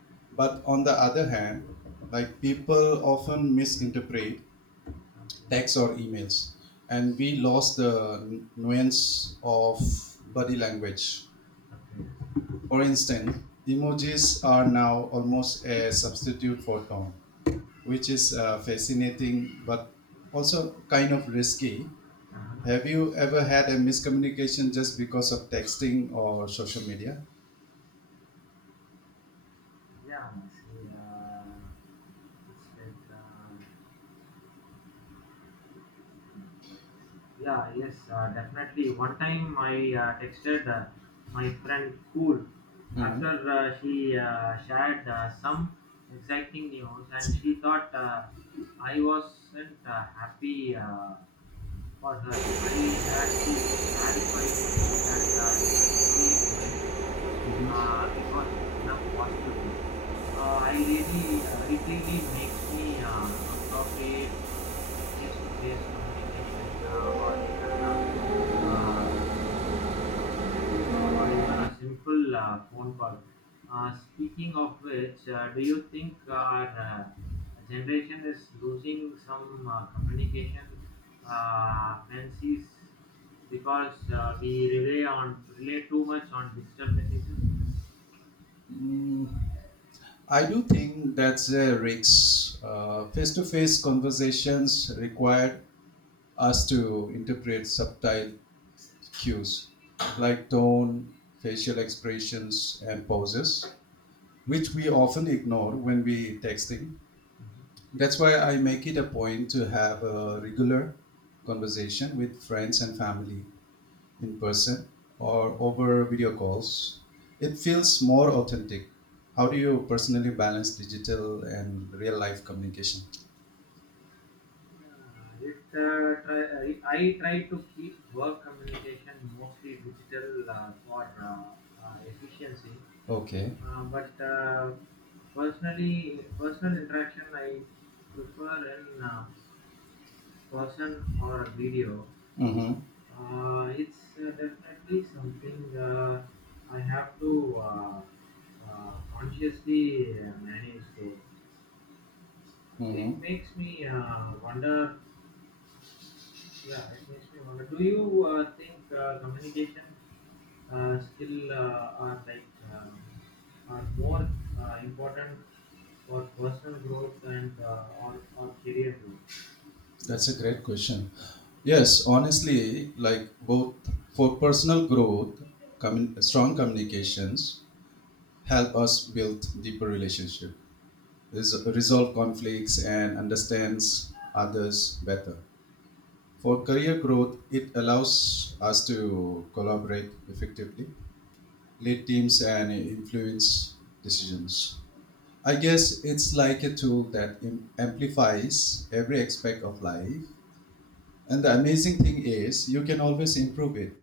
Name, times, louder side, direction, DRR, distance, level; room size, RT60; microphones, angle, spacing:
voice 1, 0.3-1.6 2.1-4.3 5.5-6.4 6.9-11.2 12.7-13.3 13.7-17.1 17.9-19.8 20.3-21.9 22.6-27.2 42.9-43.3 47.2-47.3 51.7-51.8 54.8-54.9 56.0-56.3 57.4-57.7 80.0-80.5 86.9-87.8 88.7-89.5 90.0-95.6 96.4-98.3 99.1-99.6 100.0-101.1 101.4-103.6 104.5-106.9 107.9-110.9 111.4-113.4 114.2-114.8 115.2-116.9 117.4-118.8 119.4-123.0 133.1-133.5 141.1-141.2 142.4-142.8 148.9-149.0 152.8-153.2 156.0-156.1 156.3-156.8 163.9-164.2 169.3-169.5 170.0-173.7 174.1-175.3 175.6-177.5 178.5-180.5 181.3-185.4 186.4-190.0 190.4-190.9 191.8-193.7 194.0-194.7 195.4-200.2 201.3-204.0, left 2 dB, 45° left, 2 dB, 2.4 m, -26 dB
voice 2, 22.3-22.6 30.1-30.4 30.8-31.5 37.4-40.8 41.3-42.4 43.0-45.7 46.3-48.2 48.6-49.2 49.5-51.2 52.0-53.6 53.9-54.5 55.0-56.7 57.6-58.5 58.8-59.7 60.3-64.3 65.2-65.3 65.6-68.0 68.6-69.2 70.9-73.2 73.7-73.9 74.2-77.1 77.7-78.3 78.6-80.5 81.3-82.6 83.6-86.5 86.8-86.9 103.6-103.7 125.4-128.9 129.2-129.7 130.1-131.5 131.8-132.0 132.4-132.5 133.6-134.7 135.4-137.1 137.3-137.6 138.4-139.2 140.5-142.0 143.2-143.8 144.2-144.5 144.9-146.2 146.7-148.0 148.7-151.1 152.9-154.9 156.7-159.7 160.7-162.9 163.7-164.2 164.6-165.4 166.1-168.9, left 4 dB, 70° left, 4 dB, 0.8 m, -32 dB
train station france(bordeaux), 52.3-71.7, right 4 dB, 35° right, 0.7 m, -30 dB
12.0 x 5.3 x 2.3 m, 0.30 s
head